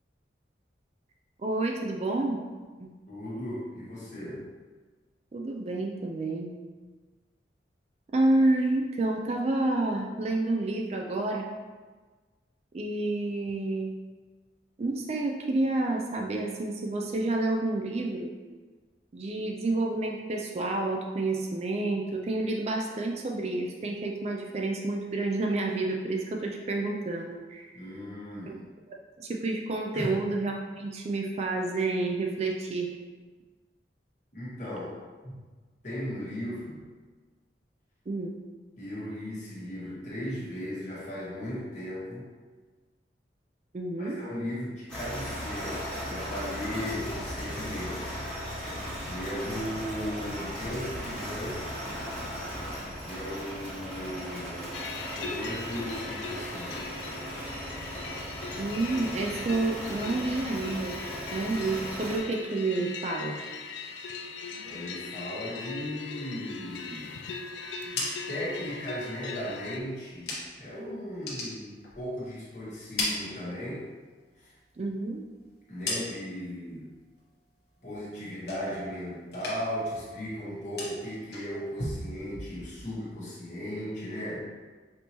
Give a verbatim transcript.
Oi, tudo bom? Tudo. E você? Tudo bem também. Ah, então, eu tava lendo um livro agora e não sei, eu queria saber assim se você já leu algum livro de desenvolvimento pessoal, autoconhecimento. Eu tenho lido bastante sobre isso, tem feito uma diferença muito grande na minha vida, por isso que eu tô te perguntando. Hum, Que tipo de conteúdo realmente me fazem refletir? então, tem um livro Hum, que eu li esse livro três vezes, já faz muito tempo, mas uhum, é um livro de cabeceira, que é para ler e sempre ler. E é do James Clear, que é o Poder do Subconsciente. hum, esse eu não li ainda. Não li. Sobre o que que ele fala? Ele fala de, de técnicas, né, da mente. É um pouco de estoicismo também, Uhum, né, de positividade mental, te explica um pouco o que que é o consciente e o subconsciente, né?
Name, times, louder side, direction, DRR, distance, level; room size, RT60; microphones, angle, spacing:
voice 1, 1.4-2.4 2.8-2.9 5.3-6.5 8.1-11.5 12.7-14.0 14.8-18.3 19.1-27.7 28.5-28.6 28.9-32.9 38.1-38.3 43.7-44.2 58.6-61.0 61.3-63.4 74.8-75.2, right 2 dB, 35° right, 1 dB, 0.3 m, -29 dB
voice 2, 3.1-4.5 27.7-28.6 29.9-30.2 34.3-35.0 35.2-35.4 35.8-36.8 38.8-42.3 44.0-48.1 49.1-51.7 53.0-54.8 55.2-57.0 64.6-67.2 67.8-73.9 74.3-74.5 75.7-76.9 77.8-84.5, equal, 45° left, -8 dB, 1.4 m, -37 dB
sound 1, 44.9-62.2, equal, 5° left, 1.2 m, -37 dB
sound 2, 54.7-69.8, left 4 dB, 80° left, 0.3 m, -40 dB
sound 3, 67.7-70.7 71.1-72.4 72.7-74.0 74.4-76.5 76.9-77.3 77.7-79.0 79.3-79.9 80.1-83.0, left 2 dB, 60° left, 1.0 m, -38 dB
5.2 x 2.8 x 2.9 m, 1.4 s
head